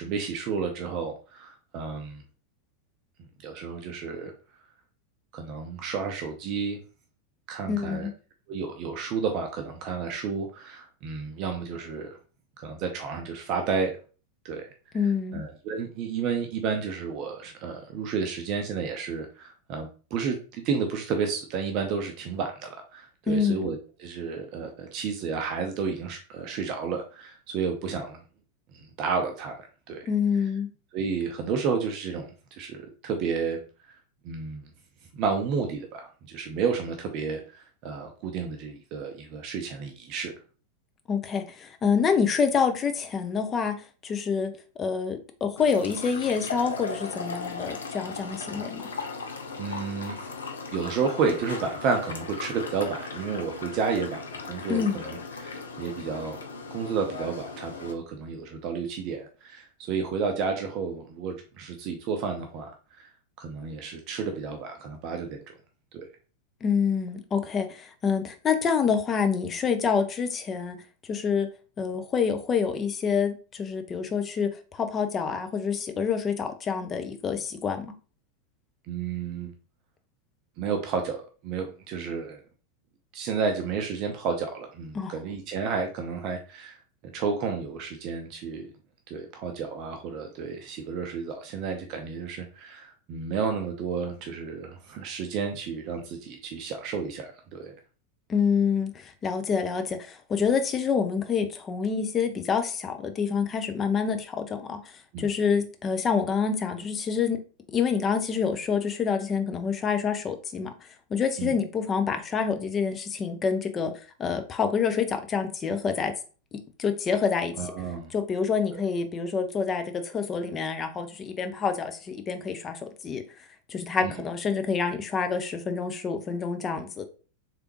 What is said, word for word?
准备洗漱了之后，嗯，有时候就是可能刷手机，看看有有书的话，可能看看书，嗯，要么就是可能在床上就是发呆，对，嗯，嗯，一因为一般就是我呃入睡的时间现在也是，呃，不是定的不是特别死，但一般都是挺晚的了，对，所以嗯，我就是呃妻子呀孩子都已经睡呃睡着了，所以我不想嗯打扰到他们，对。嗯，所以很多时候就是这种，就是特别，嗯，漫无目的的吧，就是没有什么特别呃固定的这一个一个睡前的仪式。OK，呃，那你睡觉之前的话，就是呃呃，会有一些夜宵或者是怎么样的这样这样的行为吗？嗯，有的时候会，就是晚饭可能会吃的比较晚，因为我回家也晚，工作可嗯能也比较工作的比较晚，差不多可能有的时候到六七点，所以回到家之后，如果是自己做饭的话，可能也是吃的比较晚，可能八九点钟，对。嗯，OK，嗯，那这样的话，你睡觉之前就是呃，会有会有一些就是比如说去泡泡脚啊，或者是洗个热水澡这样的一个习惯吗？嗯，没有泡脚，没有就是现在就没时间泡脚了。嗯，感觉哦，以前还可能还抽空有个时间去对泡脚啊，或者对洗个热水澡。现在就感觉就是，嗯，没有那么多就是时间去让自己去享受一下儿对，嗯，了解了解。我觉得其实我们可以从一些比较小的地方开始慢慢的调整啊。就嗯是，呃，像我刚刚讲，就是其实因为你刚刚其实有说，就睡觉之前可能会刷一刷手机嘛。我觉得其实嗯你不妨把刷手机这件事情跟这个，呃，泡个热水澡这样结合在一就结合在一起。嗯就比如说你可以比如说坐在这个厕所里面，然后就是一边泡脚，其实一边可以刷手机。就是它可嗯能甚至可以让你刷个十分钟、十五分钟这样子。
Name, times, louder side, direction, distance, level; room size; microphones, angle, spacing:
voice 1, 0.0-2.2 3.4-4.3 5.3-6.8 7.5-8.1 8.5-12.2 12.6-13.9 14.4-14.7 15.0-28.2 28.7-29.6 29.9-30.1 30.9-33.6 34.2-34.7 35.1-40.3 49.6-50.3 50.7-56.4 56.7-63.1 63.4-65.4 65.9-66.1 78.9-79.5 80.6-82.4 83.1-88.7 89.1-97.7 105.1-105.3 111.4-111.5 117.6-118.1 124.0-124.1, right 5 dB, 40° right, 0.5 m, -31 dB
voice 2, 7.7-8.1 14.9-15.4 23.3-23.6 30.1-30.7 41.1-43.8 44.0-48.8 54.7-55.0 66.6-70.8 71.1-71.5 71.8-77.9 84.9-85.1 98.3-107.4 107.7-116.1 116.5-117.7 118.1-123.2 123.7-127.0, left 6 dB, 25° left, 0.6 m, -27 dB
sound 1, 45.6-57.9, left 4 dB, 70° left, 0.6 m, -37 dB
3.7 x 3.4 x 3.0 m
figure-of-eight pair, 90°, 0 cm